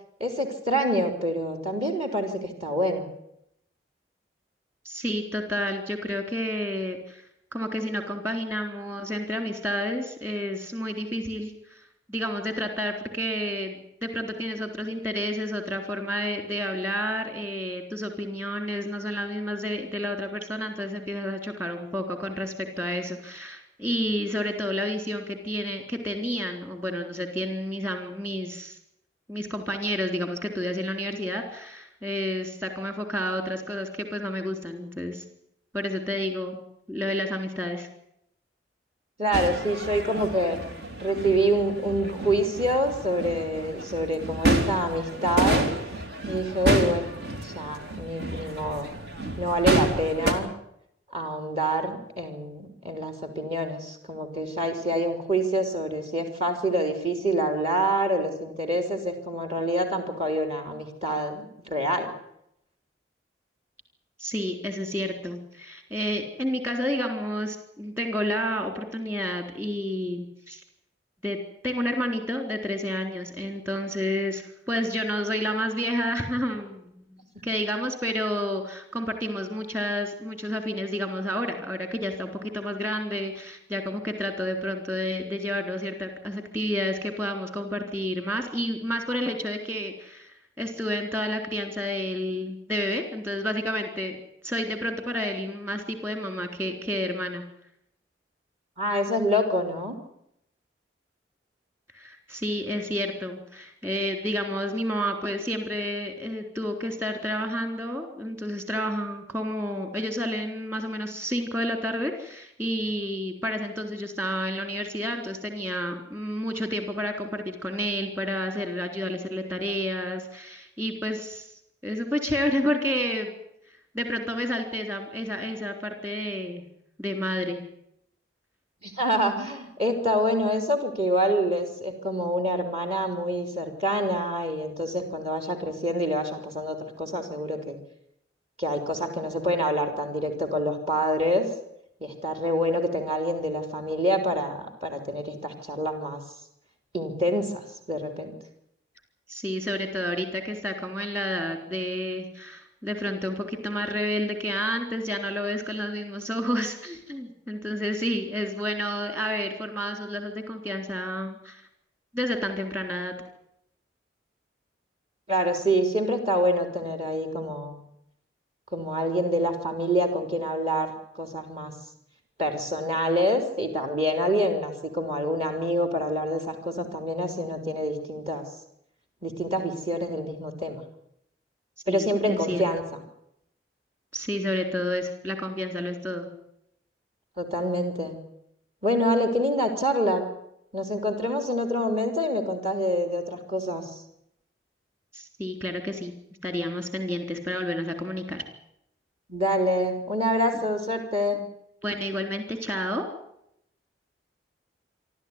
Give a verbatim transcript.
Es extraño, pero también me parece que está bueno. Sí, total. Yo creo que como que si no compaginamos entre amistades es muy difícil, digamos, de tratar porque de pronto tienes otros intereses, otra forma de, de hablar, eh, tus opiniones no son las mismas de, de la otra persona, entonces empiezas a chocar un poco con respecto a eso. Y sobre todo la visión que tiene, que tenían, o bueno, no sé, tienen mis, am- mis, mis compañeros, digamos que estudias en la universidad, eh, está como enfocada a otras cosas que pues no me gustan. Entonces, por eso te digo lo de las amistades. Claro, sí, yo ahí como que recibí un, un juicio sobre, sobre como esta amistad y dije, "Uy, bueno, ya, ni, ni modo, no vale la pena ahondar en, en las opiniones, como que ya hay- si hay un juicio sobre si es fácil o difícil hablar o los intereses, es como en realidad tampoco había una amistad real. Sí, eso es cierto. Eh, en mi caso, digamos, tengo la oportunidad y de, tengo un hermanito de trece años, entonces, pues yo no soy la más vieja que digamos, pero compartimos muchas, muchos afines, digamos, ahora, ahora que ya está un poquito más grande, ya como que trato de pronto de, de llevarlo a ciertas actividades que podamos compartir más y más por el hecho de que estuve en toda la crianza del, de bebé, entonces básicamente soy de pronto para él más tipo de mamá que, que de hermana. Ah, eso es loco, ¿no? Sí, es cierto. Eh, digamos, mi mamá pues siempre eh, tuvo que estar trabajando, entonces trabajan como, ellos salen más o menos cinco de la tarde y para ese entonces yo estaba en la universidad, entonces tenía mucho tiempo para compartir con él, para hacer, ayudarle a hacerle tareas y pues eso fue chévere porque de pronto me salté esa, esa, esa parte de, de madre. Está bueno eso porque igual es, es como una hermana muy cercana y entonces cuando vaya creciendo y le vayan pasando otras cosas, seguro que, que hay cosas que no se pueden hablar tan directo con los padres y está re bueno que tenga alguien de la familia para, para tener estas charlas más intensas de repente. Sí, sobre todo ahorita que está como en la edad de de pronto un poquito más rebelde que antes, ya no lo ves con los mismos ojos. Entonces sí, es bueno haber formado esos lazos de confianza desde tan temprana edad. Claro, sí, siempre está bueno tener ahí como, como alguien de la familia con quien hablar cosas más personales y también alguien así como algún amigo para hablar de esas cosas también así uno tiene distintas, distintas visiones del mismo tema, pero Sí, siempre en es cierto. confianza, Sí, sobre todo es la confianza lo es todo. totalmente. Bueno, Ale, qué linda charla. Nos encontremos en otro momento y me contás de, de otras cosas. Sí, claro que sí. Estaríamos pendientes para volvernos a comunicar. Dale, un abrazo, suerte. Bueno, igualmente, chao.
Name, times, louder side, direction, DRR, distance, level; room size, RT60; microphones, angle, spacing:
voice 1, 0.2-3.1 39.2-40.6 41.0-45.7 46.2-47.1 47.4-48.9 49.4-50.5 51.1-62.1 98.8-99.9 128.8-137.8 138.6-141.5 142.0-146.2 146.9-148.3 165.3-167.8 168.7-170.9 171.1-171.7 172.4-178.4 179.2-180.8 181.9-182.8 187.4-188.2 188.8-190.2 190.7-193.8 199.3-201.4, equal, 35° right, 5 dB, 3.4 m, -26 dB
voice 2, 4.9-7.2 7.5-11.5 12.1-28.8 29.3-35.2 35.7-36.6 36.9-37.9 64.2-70.6 71.2-90.3 90.6-94.2 94.4-97.4 101.9-121.5 121.8-123.3 123.9-126.7 127.0-127.6 149.3-161.6 162.1-163.1 181.9-182.6 184.1-186.3 195.1-196.1 196.4-198.4 201.8-203.0, equal, 15° right, 5 dB, 3.8 m, -30 dB
sound 1, 39.3-50.3, right 1 dB, 65° right, 3.1 m, -29 dB
27.0 x 13.0 x 9.6 m, 0.76 s
head